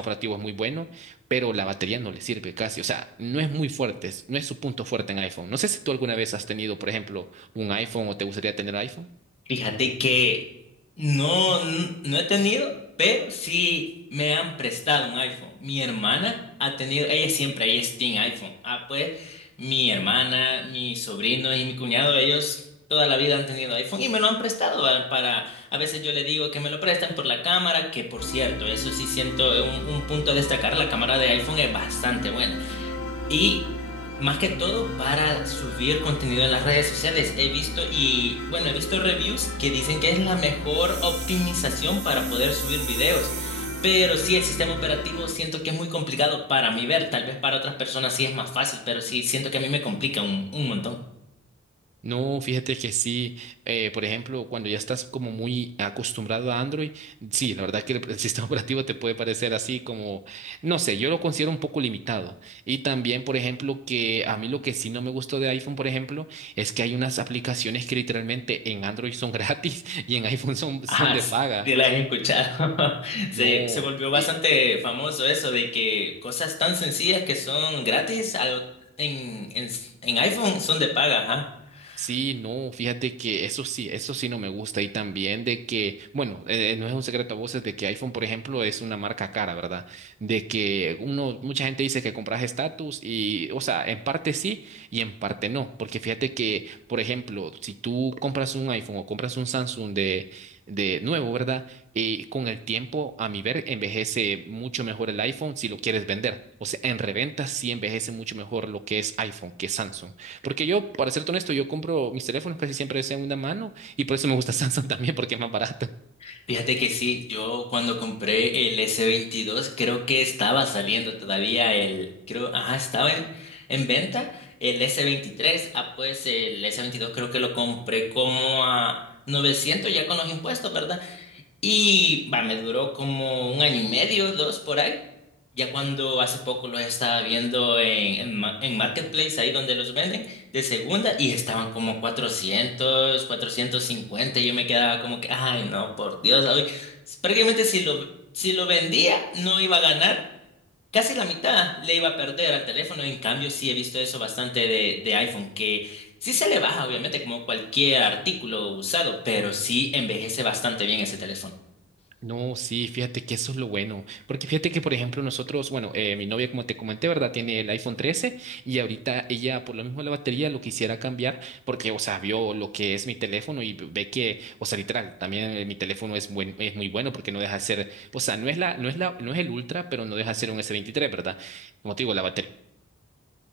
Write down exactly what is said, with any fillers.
operativo es muy bueno, pero la batería no le sirve casi. O sea, no es muy fuerte, no es su punto fuerte en iPhone. No sé si tú alguna vez has tenido, por ejemplo, un iPhone o te gustaría tener iPhone. Fíjate que no, no he tenido, pero sí me han prestado un iPhone. Mi hermana ha tenido, ella siempre, ella es team iPhone. Ah, pues mi hermana, mi sobrino y mi cuñado, ellos toda la vida han tenido iPhone y me lo han prestado para... A veces yo le digo que me lo prestan por la cámara, que por cierto, eso sí siento un, un punto a destacar, la cámara de iPhone es bastante buena. Y más que todo para subir contenido en las redes sociales. He visto y bueno, he visto reviews que dicen que es la mejor optimización para poder subir videos. Pero sí, el sistema operativo siento que es muy complicado para mí ver. Tal vez para otras personas sí es más fácil, pero sí siento que a mí me complica un, un montón. No, fíjate que sí, eh, por ejemplo, cuando ya estás como muy acostumbrado a Android, sí, la verdad que el, el sistema operativo te puede parecer así como, no sé, yo lo considero un poco limitado. Y también, por ejemplo, que a mí lo que sí no me gustó de iPhone, por ejemplo, es que hay unas aplicaciones que literalmente en Android son gratis y en iPhone son, son ah, de paga. Sí, las he escuchado. se, no. se volvió bastante famoso eso de que cosas tan sencillas que son gratis al, en, en, en iPhone son de paga, ¿ah? Sí, no, fíjate que eso sí, eso sí no me gusta. Y también de que, bueno, eh, no es un secreto a voces de que iPhone, por ejemplo, es una marca cara, ¿verdad? De que uno, mucha gente dice que compras estatus y, o sea, en parte sí y en parte no. Porque fíjate que, por ejemplo, si tú compras un iPhone o compras un Samsung de, de nuevo, ¿verdad? Y con el tiempo, a mi ver, envejece mucho mejor el iPhone si lo quieres vender. O sea, en reventa sí envejece mucho mejor lo que es iPhone que Samsung. Porque yo, para ser honesto, yo compro mis teléfonos casi siempre de segunda mano y por eso me gusta Samsung también porque es más barato. Fíjate que sí, yo cuando compré el ese veintidós creo que estaba saliendo todavía el... creo, ajá, estaba en, en venta el ese veintitrés. Ah, pues el ese veintidós creo que lo compré como a novecientos ya con los impuestos, ¿verdad? Y bah, me duró como un año y medio, dos por ahí. Ya cuando hace poco los estaba viendo en, en, en Marketplace, ahí donde los venden, de segunda, y estaban como cuatrocientos, cuatrocientos cincuenta. Y yo me quedaba como que, ay no, por Dios, hoy prácticamente si lo, si lo vendía no iba a ganar, casi la mitad le iba a perder al teléfono. En cambio sí he visto eso bastante de, de iPhone, que sí se le baja, obviamente, como cualquier artículo usado, pero sí envejece bastante bien ese teléfono. No, sí, fíjate que eso es lo bueno, porque fíjate que, por ejemplo, nosotros, bueno, eh, mi novia, como te comenté, ¿verdad? Tiene el iPhone trece y ahorita ella, por lo mismo la batería, lo quisiera cambiar, porque, o sea, vio lo que es mi teléfono y ve que, o sea, literal, también eh, mi teléfono es, buen, es muy bueno porque no deja de ser, o sea, no es, la, no, es la, no es el Ultra, pero no deja de ser un ese veintitrés, ¿verdad? Como te digo, la batería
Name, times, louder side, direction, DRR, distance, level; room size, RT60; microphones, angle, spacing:
voice 1, 0.0-9.1 52.0-71.7 73.3-73.8 74.1-74.3 82.0-115.9 162.2-182.4, right 5 dB, 35° right, 14 dB, 0.3 m, -28 dB
voice 2, 9.5-10.4 11.0-12.7 13.0-13.8 14.1-22.6 22.9-32.9 33.3-33.6 34.2-51.0 70.9-71.3 71.7-78.6 79.0-81.4 81.7-82.1 116.3-129.0 129.3-135.0 135.6-148.1 148.3-150.2 150.9-161.5, left 4 dB, 30° left, 2 dB, 1.3 m, -25 dB
sound 1, 28.2-45.3, left 1 dB, 85° left, 1.2 m, -33 dB
sound 2, 40.7-44.4, right 10 dB, 55° right, 0.7 m, -36 dB
10.5 x 6.8 x 4.1 m, 0.83 s
head